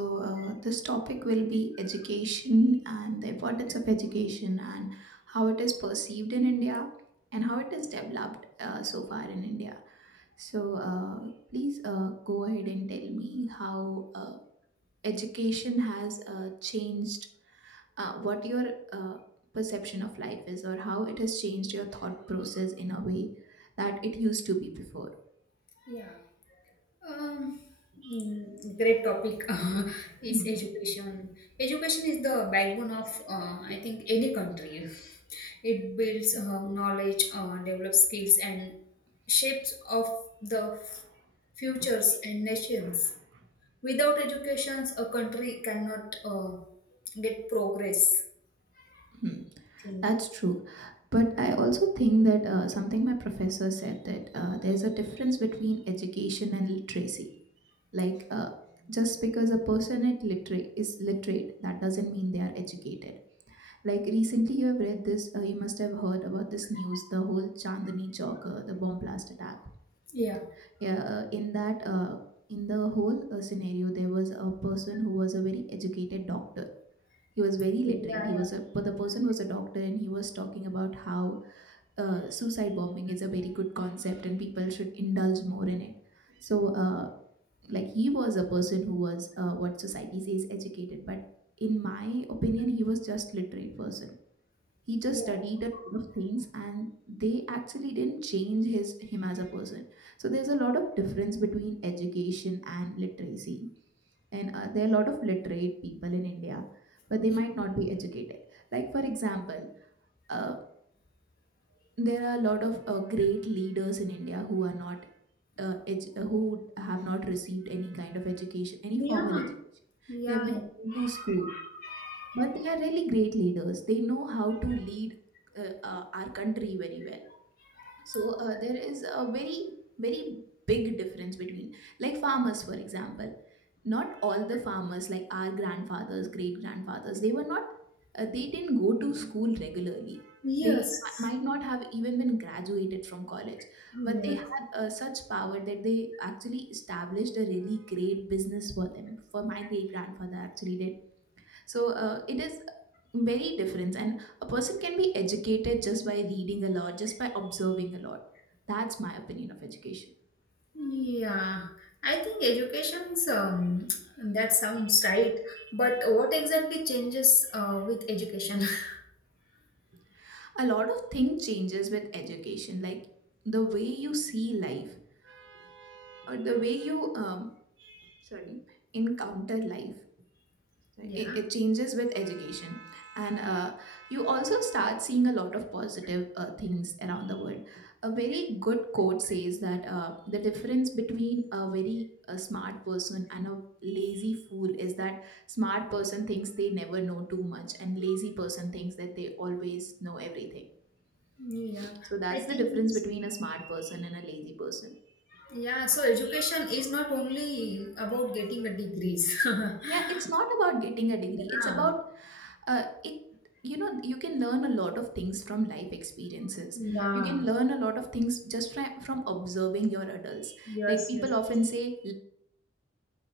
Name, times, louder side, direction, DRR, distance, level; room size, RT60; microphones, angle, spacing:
voice 1, 0.0-6.9 7.3-14.4 15.0-17.2 17.6-19.2 19.5-23.3 23.6-25.1 28.0-28.2 30.3-30.6 33.7-33.8 49.2-49.5 49.7-57.3 57.9-58.6 58.9-63.1 63.6-69.6 70.8-72.2 72.5-76.7 77.4-85.9 86.4-87.1 87.7-91.2 91.6-94.0 94.9-103.7 104.3-106.6 107.1-108.3 108.5-109.7 110.3-110.6 112.0-115.1 115.6-119.4 120.3-120.5 120.8-121.5 122.3-125.1 125.5-127.2 128.1-129.7 130.0-130.4 130.7-133.3 133.8-137.7 138.1-150.9 151.5-152.6 153.1-158.2 158.7-160.0 170.2-173.0 173.4-175.0 175.2-177.5 177.8-178.6 178.9-179.9 181.0-200.6 201.7-204.9 209.9-213.3 213.6-216.8 217.1-222.1, right 2 dB, 85° right, 7 dB, 0.9 m, -31 dB
voice 2, 25.8-26.2 27.0-27.6 28.0-31.3 31.6-38.7 39.3-40.1 40.4-41.0 41.6-43.1 43.8-46.6 47.1-48.1 49.8-50.0 66.8-67.0 70.1-70.4 77.8-78.5 95.0-95.3 118.9-119.5 120.1-120.6 120.9-122.4 127.8-128.2 140.4-140.8 143.9-144.3 160.7-163.9 164.2-169.0 181.0-181.4 201.4-202.8 205.4-210.2 211.3-211.9 216.7-217.4 220.7-221.2, left 2 dB, 55° left, 2 dB, 1.4 m, -30 dB
8.0 x 4.7 x 4.0 m, 0.69 s
head